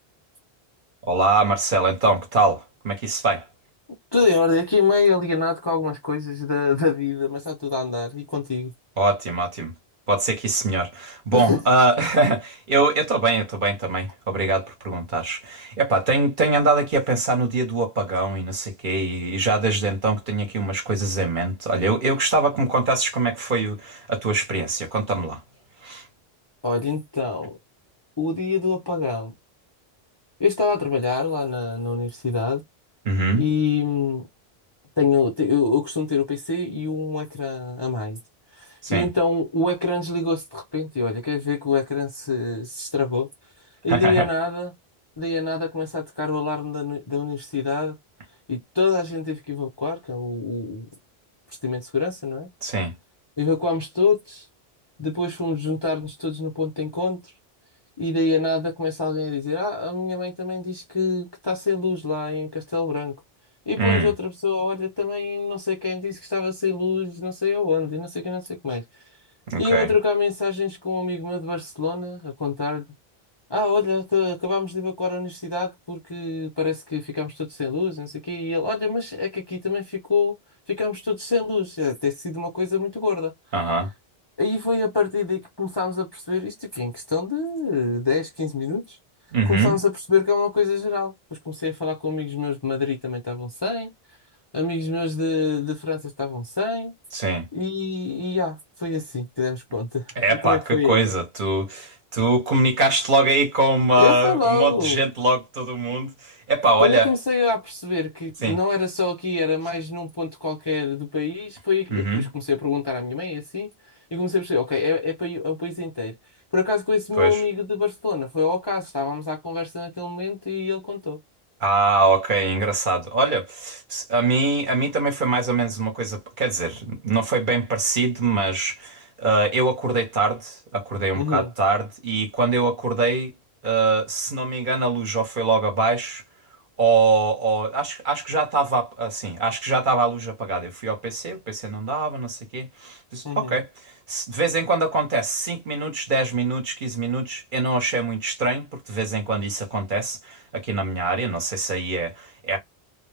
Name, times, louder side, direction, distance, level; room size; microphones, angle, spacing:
voice 1, 1.0-3.4 9.0-9.7 10.1-25.4 25.8-26.0 33.0-33.4 38.8-39.1 43.9-44.3 52.6-52.9 63.8-64.1 69.5-69.9 83.5-83.9 89.3-89.8 97.1-97.5 100.2-107.1 108.4-108.6 111.9-112.3 117.2-117.4 121.6-133.3 133.6-136.2 136.8-152.6, right 3 dB, 55° right, 0.9 m, -23 dB
voice 2, 4.1-8.7 11.3-11.6 26.6-27.6 28.2-29.3 30.4-32.6 33.4-34.3 35.0-38.2 38.6-43.3 43.8-44.7 45.2-48.0 48.5-50.8 51.6-52.5 53.4-54.4 55.0-57.2 58.0-63.1 63.7-68.8 69.6-72.8 73.5-80.3 80.7-83.3 84.4-89.0 89.5-91.1 91.4-93.9 94.5-96.9 97.5-100.1 100.4-101.1 104.0-105.0 105.9-106.0 106.8-113.7 114.1-116.1 116.5-121.2 131.1-131.5 143.2-143.6, left 4 dB, 30° left, 0.6 m, -25 dB
2.2 x 2.1 x 3.1 m
omnidirectional pair, 1.1 m